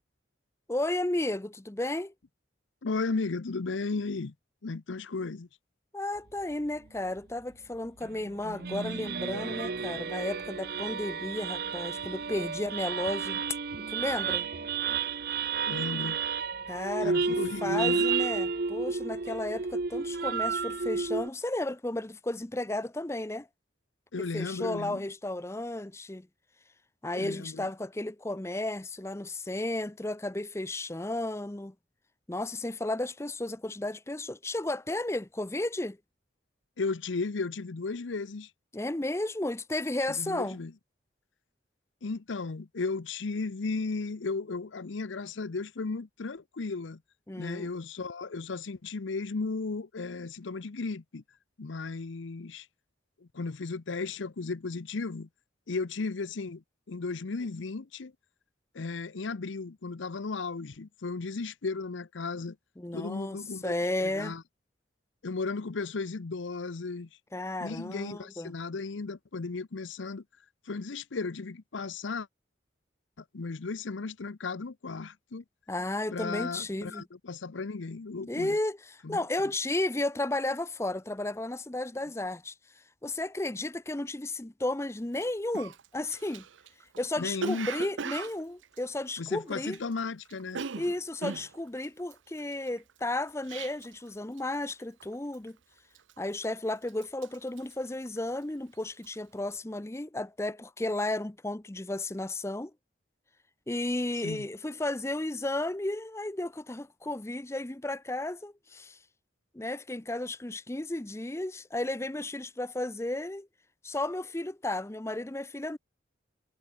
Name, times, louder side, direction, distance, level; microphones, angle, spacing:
voice 1, 0.7-2.1 5.9-13.4 13.8-14.5 16.7-23.5 24.2-26.3 27.0-31.7 32.3-36.0 38.7-40.6 47.3-47.7 62.8-64.4 67.3-68.5 75.7-77.0 78.3-82.5 83.0-86.4 87.0-89.8 90.8-95.6 96.2-102.7 103.7-109.0 109.5-113.5 113.8-115.8, left 1 dB, 15° left, 0.6 m, -33 dB
voice 2, 2.8-4.3 4.6-5.5 15.7-16.2 17.0-18.1 24.1-25.1 27.1-27.7 36.8-38.5 40.1-40.7 42.0-47.0 47.4-51.2 51.6-52.7 53.2-55.3 55.7-58.1 58.7-62.6 62.9-63.7 64.0-64.4 65.2-67.1 67.6-70.2 70.7-72.3 73.2-75.4 76.1-78.6 79.0-79.2 87.2-87.7 89.2-90.6 104.2-104.5, left 4 dB, 85° left, 0.7 m, -35 dB
sound 1, 8.0-21.3, right 5 dB, 55° right, 0.8 m, -32 dB
Cough, 85.1-85.2 85.5-90.0 90.3-94.1 94.4-94.7 95.0-95.5 96.0-96.5 96.8-98.5 98.8-99.2, right 5 dB, 90° right, 0.7 m, -40 dB
head